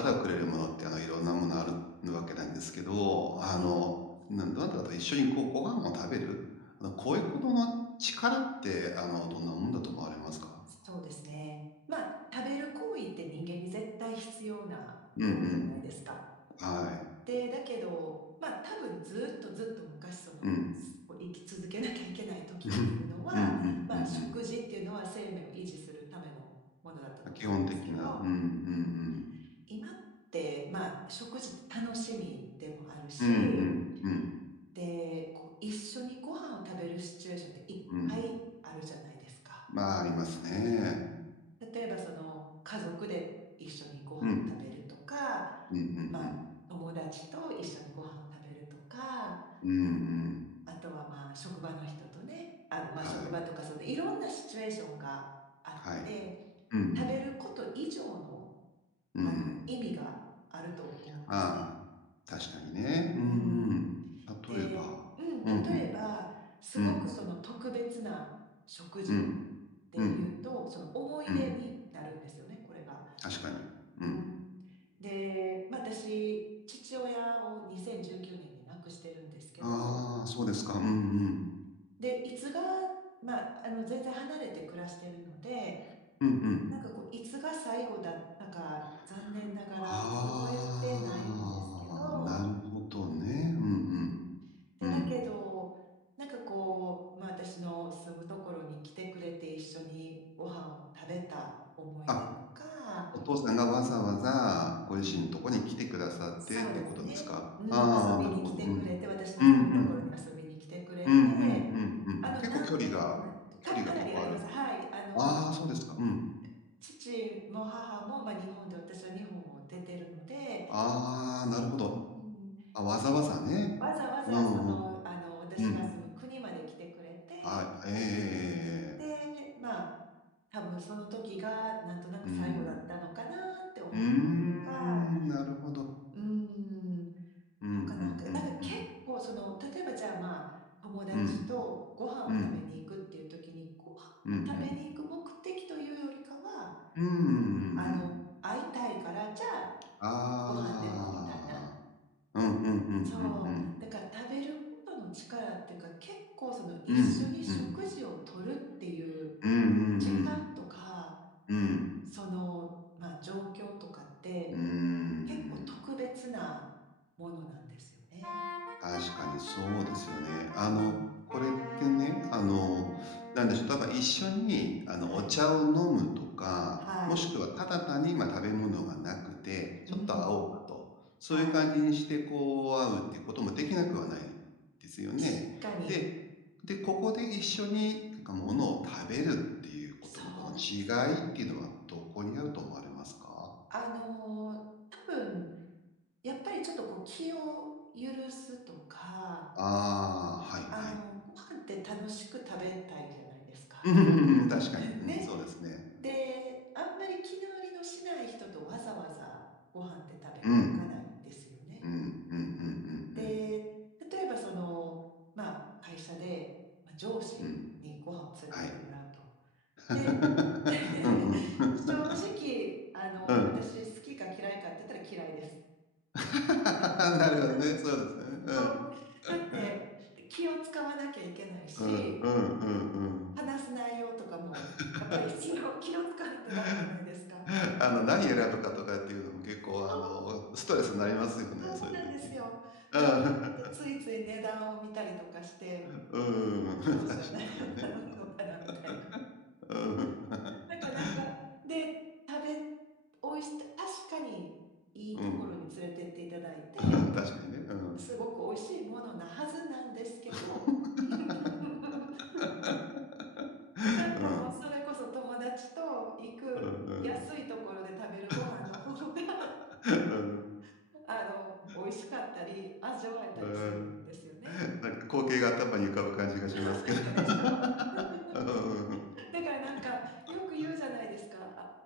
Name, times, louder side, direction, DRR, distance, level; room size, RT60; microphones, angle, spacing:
voice 1, 0.0-1.7 2.0-3.9 4.3-6.4 6.8-7.7 8.0-10.6 15.2-15.7 16.6-17.0 20.4-20.7 22.6-22.9 23.3-24.3 27.4-29.3 33.2-33.8 34.0-34.3 37.9-38.1 39.7-41.0 44.2-44.4 45.7-46.3 49.6-50.4 53.0-53.3 55.8-56.1 56.7-57.1 59.1-59.7 61.3-61.8 62.3-63.9 64.3-65.0 65.4-65.8 66.8-67.0 69.1-69.3 70.0-70.2 71.3-71.4 73.2-73.6 74.0-74.2 79.6-81.4 86.2-86.6 89.8-94.1 94.8-95.1 102.1-102.2 103.3-106.6 107.0-107.4 107.7-108.9 109.4-109.9 111.0-112.2 112.5-113.2 113.7-114.4 115.1-116.2 120.7-122.0 122.7-123.7 124.3-124.8 125.6-125.8 127.4-129.0 132.2-132.8 133.9-135.9 137.6-138.7 141.1-141.4 142.3-142.5 144.2-144.7 147.0-148.0 150.0-151.7 152.3-153.7 156.9-157.2 157.5-157.7 159.4-160.3 161.5-162.0 164.5-165.7 168.8-170.9 171.3-176.8 177.1-179.7 180.1-180.4 180.7-180.8 181.2-184.3 184.9-185.4 185.9-186.0 186.6-188.0 188.3-189.4 189.6-193.5 199.6-201.0 203.8-205.8 210.4-210.7 211.8-213.3 217.4-217.6 218.5-218.7 219.8-220.0 220.6-221.7 222.1-222.2 223.3-223.5 226.1-228.7 229.2-229.7 231.8-233.3 234.5-234.7 236.5-236.9 237.5-242.1 242.9-243.3 245.8-247.0 247.2-247.3 247.7-247.8 248.9-249.0 249.7-250.1 250.4-250.5 250.9-251.2 255.1-255.4 256.8-258.0 260.3-260.5 262.4-262.7 263.4-263.5 263.8-264.4 266.6-267.1 268.3-268.4 269.8-270.4 271.6-271.8 273.4-273.9 274.4-277.5 278.0-278.1 278.3-279.0, left 3 dB, 65° left, 5 dB, 0.3 m, -32 dB
voice 2, 3.3-3.7 7.1-7.2 10.8-11.6 11.9-12.1 12.3-14.9 15.3-16.2 17.3-18.1 18.4-20.5 21.2-23.5 23.9-26.5 26.8-28.2 28.8-29.0 29.7-30.0 30.3-33.6 34.8-37.5 38.1-38.3 38.6-39.6 40.9-41.3 41.7-42.4 42.7-43.2 43.6-45.6 46.1-46.3 46.7-49.4 50.7-52.5 52.7-55.2 55.6-55.8 56.0-56.3 57.0-58.5 59.2-60.1 60.5-61.6 63.2-63.9 64.5-64.9 65.2-66.2 66.6-68.3 68.7-69.2 69.9-73.0 74.0-74.3 75.0-76.4 76.7-80.0 81.4-81.5 82.0-82.9 83.2-85.7 86.7-88.8 89.1-92.4 93.6-94.3 94.8-95.7 96.2-101.5 101.8-102.1 102.6-103.1 105.0-105.2 106.5-107.3 107.6-111.6 112.2-113.3 113.6-115.4 116.8-120.7 121.8-122.5 123.0-123.3 123.8-127.6 129.0-129.8 130.5-134.1 134.7-135.0 136.1-137.1 137.7-138.8 139.1-140.4 140.8-144.1 144.5-146.7 147.8-149.7 150.5-151.6 153.1-153.5 153.8-154.6 154.9-159.3 160.0-161.1 162.1-162.7 163.0-164.5 165.3-166.6 167.2-168.4 170.6-171.0 172.7-173.0 175.1-175.3 176.9-177.2 179.9-180.3 181.3-181.6 185.2-186.0 188.4-188.6 190.0-190.6 193.7-194.6 194.9-195.5 196.2-197.7 197.9-199.5 200.7-203.9 204.7-205.4 205.9-209.4 209.7-211.9 213.2-213.6 214.1-215.0 215.4-215.6 215.8-216.5 216.9-217.5 217.8-219.2 219.9-220.1 220.7-221.5 221.9-225.5 228.6-228.9 229.3-232.2 233.4-234.7 235.1-237.5 239.9-240.1 241.6-243.2 243.8-245.9 246.8-248.9 250.7-251.3 251.6-251.9 252.3-252.6 253.2-253.5 253.8-254.5 254.9-257.0 258.0-260.7 261.2-262.4 264.0-266.7 267.0-269.5 271.0-274.6 276.5-277.6 277.9-278.3 279.1-281.6, right 2 dB, 70° right, 2 dB, 0.5 m, -40 dB
Wind instrument woodwind instrument, 168.2-170.9 171.3-173.7, left 1 dB, 10° right, 0.4 m, -42 dB
2.4 x 2.0 x 3.1 m, 1.0 s
head